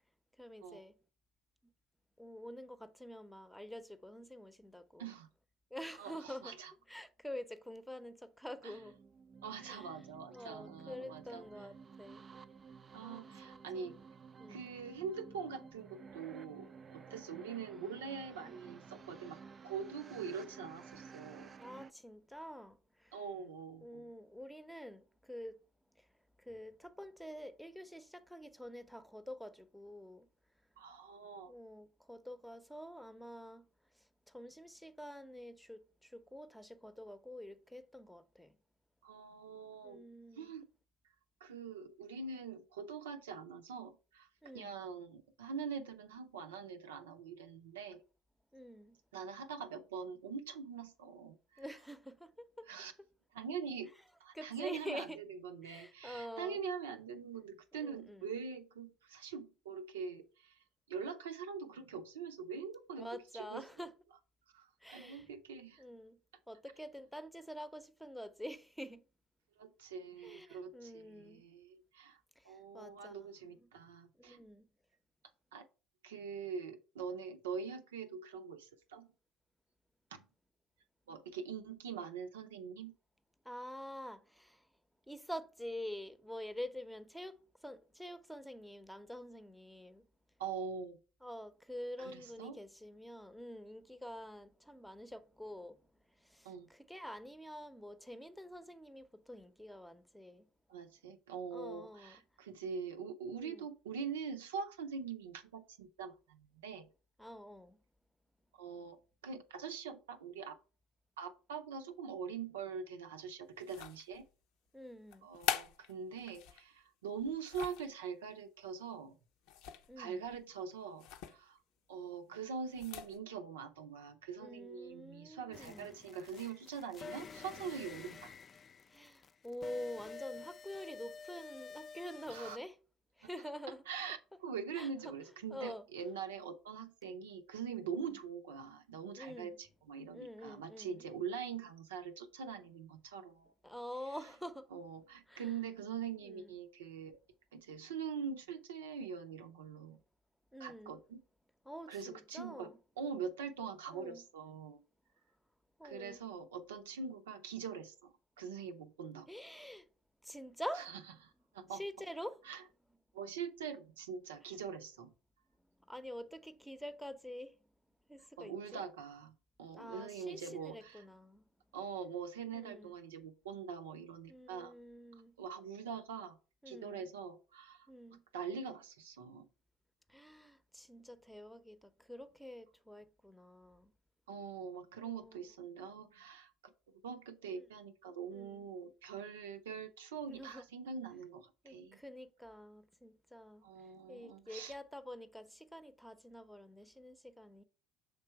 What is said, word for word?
그럼 어, 이제 오- 오는 것 같으면 막 알려주고 선생님 오신다고. 어, 맞아. 그럼 이제 공부하는 척하고. 맞아, 맞아, 맞아. 어, 어, 맞아. 그랬던 것 같아. 아, 아, 진짜. 아니, 그 응. 핸드폰 같은 것도 어땠어? 우리는 몰래 많이 썼거든. 막 거두고 이렇진 않았었어. 아, 진짜? 어, 어, 어. 어, 우리는 그, 그 첫 번째 일 교시 시작하기 전에 다 걷어가지고, 아, 어, 걷어가서 아마 점심시간에 주, 주고 다시 걷어가고 이렇게 했던 것 같아. 어, 음, 그, 우리는 걷어가지 않아서 음, 그냥 하는 애들은 하고 안 하는 애들 안 하고 이랬는데 음. 나는 하다가 몇 번 엄청 혼났어. 당연히, 당연히 하면 안 그치? 되는 건데, 어, 당연히 하면 안 되는 건데, 음, 그때는 음. 왜, 그, 사실 뭐 이렇게 연락할 사람도 그렇게 없으면서 왜 핸드폰을 그렇게 쥐고 맞아. 있어? 아니, 왜 그렇게, 음, 어떻게든 딴짓을 하고 싶은 거지. 그렇지, 음, 그렇지. 어, 아, 맞아. 너무 재밌다. 음. 아, 그, 너네, 너희 학교에도 그런 거 있었어? 뭐, 이렇게 인기 많은 선생님? 아, 있었지. 뭐, 예를 들면, 체육 선, 체육 선생님, 남자 선생님. 어, 어, 그런 분이 그랬어? 계시면, 음, 인기가 참 많으셨고, 응, 그게 아니면, 뭐, 재밌는 선생님이 보통 인기가 많지. 맞지. 어, 어, 어, 그지. 우, 음, 우리도, 우리는 수학 선생님이 인기가 진짜 많았는데, 아, 어, 어, 그 아저씨였다? 우리 아, 아빠보다 조금 어린 뻘 되는 아저씨였다. 그때 당시에. 음, 어, 근데 너무 수학을 잘 가르쳐서, 잘 음, 가르쳐서, 어, 그 선생님 인기가 너무 많았던 거야. 그 선생님이 수학을 잘 음. 가르치니까 그 선생님을 쫓아다니면 수학 성적이 오른다. 오, 완전 학구열이 높은 학교였나 보네? 그 왜 그랬는지 모르겠어. 근데 어, 옛날에 어떤 학생이 그 선생님이 너무 좋은 거야. 너무 잘 음, 가르치고 막 음, 이러니까. 음, 마치 이제 음. 온라인 강사를 쫓아다니는 것처럼. 어, 어, 근데 그 음, 선생님이 그 이제 수능 출제위원 이런 걸로 음. 갔거든. 어, 그래서 그 진짜? 친구가 어, 몇 달 동안 어, 가버렸어. 어. 그래서 어떤 친구가 기절했어. 그 선생님 못 본다고. 진짜? 실제로? 어, 실제로 진짜 기절했어. 아니, 어떻게 기절까지 할 어, 수가 있지? 울다가 어, 그 아, 선생님이 이제 실신을 뭐 했구나. 어, 뭐 세네 달 음, 동안 이제 못 본다 뭐 이러니까 음, 막 울다가 음, 기절해서 음. 막 난리가 났었어. 진짜 대박이다. 그렇게 좋아했구나. 어, 막 그런 것도 어, 있었는데, 아, 그 고등학교 때 음, 얘기하니까 음. 너무 별별 추억이 다 생각나는 것 같아. 그니까, 진짜. 이 어, 얘기하다 보니까 시간이 다 지나버렸네, 쉬는 시간이.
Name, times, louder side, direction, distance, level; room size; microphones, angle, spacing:
voice 1, 0.4-0.9 2.2-5.1 5.7-6.6 6.9-8.9 9.6-9.9 10.3-12.2 13.0-14.0 14.4-14.7 18.4-18.7 21.6-23.2 23.8-25.5 26.4-30.3 31.5-33.7 34.3-38.6 39.8-40.5 44.4-44.7 48.5-49.0 51.6-52.7 54.3-55.2 55.6-56.6 57.8-58.2 63.0-63.9 64.8-65.3 65.8-66.2 66.5-69.0 70.2-71.4 72.4-73.2 73.6-73.7 74.2-74.7 83.4-84.6 85.1-90.1 91.2-95.8 96.2-100.5 101.5-102.2 103.3-103.7 107.2-107.8 114.7-115.3 119.9-120.2 124.4-126.0 128.9-132.8 133.2-133.8 134.8-135.1 135.5-135.8 138.1-138.2 139.2-139.6 140.1-141.1 143.6-144.7 145.3-145.5 146.2-146.5 150.5-151.0 151.6-152.8 153.9-154.2 155.8-156.2 159.3-159.9 160.2-160.9 161.7-162.4 165.9-167.6 168.1-168.8 169.7-171.4 172.5-172.9 174.3-175.4 176.6-177.1 177.9-178.2 180.1-183.9 185.0-185.4 187.6-187.7 188.3-188.7 190.3-190.7 191.6-193.6 194.1-197.6, equal, ahead, 0.8 m, -47 dB
voice 2, 6.0-6.7 8.6-8.8 9.4-11.4 12.9-13.9 14.5-19.4 19.6-21.5 23.1-24.0 30.8-31.5 39.0-40.0 40.4-40.7 41.4-44.3 44.5-48.0 49.1-51.6 52.7-52.9 53.3-53.9 54.2-60.6 60.9-63.6 64.5-65.8 69.6-72.2 72.4-74.4 75.5-75.7 76.0-79.1 80.1-80.3 81.1-83.0 90.4-91.0 92.0-92.6 96.4-96.7 100.7-106.9 108.6-109.0 109.2-110.6 111.2-114.2 115.2-119.2 120.0-121.1 121.3-121.6 121.9-128.3 132.3-132.6 133.9-143.5 144.7-147.2 147.5-150.0 150.6-151.2 151.9-154.8 155.8-159.3 160.8-161.0 161.5-161.8 162.5-162.6 163.1-165.1 168.4-169.3 169.6-171.0 171.7-174.7 175.1-176.4 176.7-177.9 178.1-179.5 184.3-186.7 187.0-192.0 193.6-194.7, right 6 dB, 85° right, 0.6 m, -44 dB
sound 1, 8.6-21.9, right 5 dB, 40° right, 0.4 m, -54 dB
sound 2, 113.6-114.3 115.1-116.6 117.2-117.9 119.5-120.0 120.3-120.4 121.0-121.4 122.7-123.2, left 10 dB, 70° left, 0.7 m, -41 dB
sound 3, 125.5-132.6, left 5 dB, 40° left, 0.4 m, -50 dB
6.7 x 3.3 x 4.6 m
hypercardioid pair, 70°, 0 cm